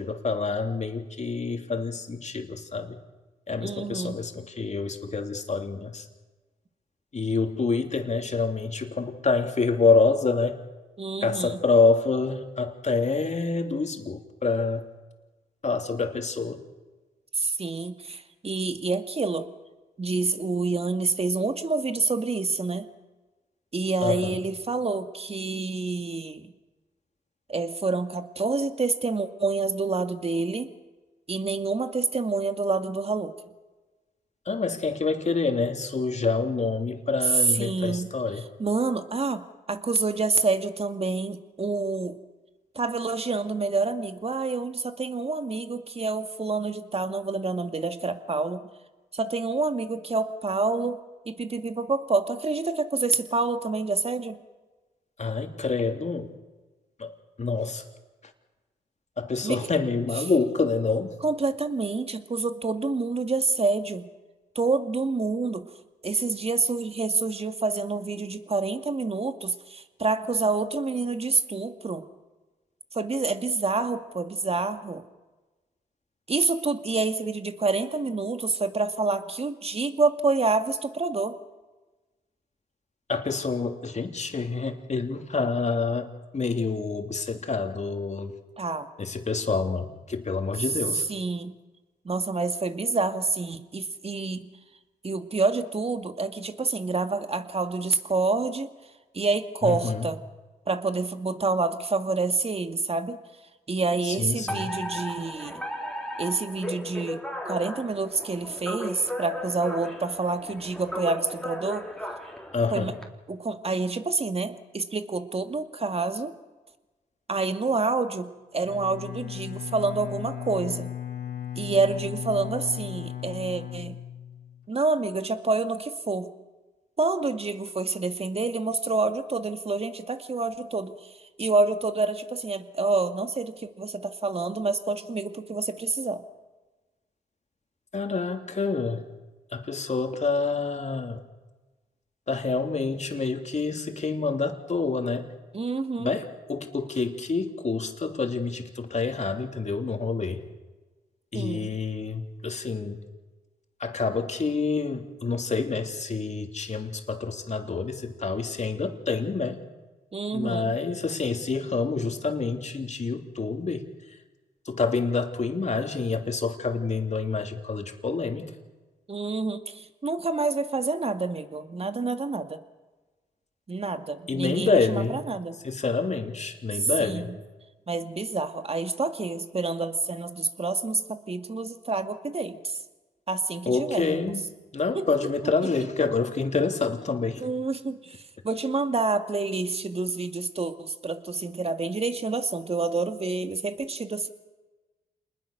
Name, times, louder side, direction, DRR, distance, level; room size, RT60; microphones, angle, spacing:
voice 1, 0.0-3.0 3.5-6.0 7.1-10.6 11.2-14.9 15.6-16.6 24.0-24.4 34.4-38.4 55.2-56.3 57.0-57.8 59.2-61.2 83.1-88.3 89.0-91.0 99.6-100.1 104.0-104.7 112.5-112.9 137.9-139.0 139.5-141.2 142.3-145.3 146.0-150.4 151.3-153.0 153.8-159.6 160.3-163.9 164.6-168.4 174.3-175.2 175.6-177.3 183.6-184.4 184.7-187.4, left 4 dB, 45° left, 5 dB, 3.4 m, -27 dB
voice 2, 3.6-4.2 11.0-11.6 17.3-19.5 20.0-22.9 23.7-26.5 27.5-30.7 31.3-33.3 37.3-38.1 38.3-39.4 39.7-42.2 42.7-48.6 49.1-51.0 51.3-54.4 59.4-59.6 61.2-64.1 64.6-65.6 66.0-72.0 72.9-75.0 76.3-81.4 88.6-88.9 91.1-91.6 92.0-94.5 95.0-98.7 99.1-100.2 100.7-103.2 103.7-105.6 106.2-111.8 112.7-113.0 113.3-116.3 117.3-120.9 121.6-124.0 124.7-126.3 127.0-131.0 131.4-136.2 145.5-146.1 151.3-151.7 160.1-160.7 169.1-172.6 173.7-175.6 176.8-177.3 177.9-182.8 183.3-184.2 184.9-185.1 187.4-194.3, right 3 dB, 35° right, 8 dB, 2.3 m, -28 dB
Alarm, 104.5-113.0, left 1 dB, 5° left, 4.1 m, -35 dB
Bowed string instrument, 118.6-124.7, left 10 dB, 65° left, 3.4 m, -36 dB
28.0 x 20.5 x 6.8 m, 1.2 s
supercardioid pair, 55°, 17 cm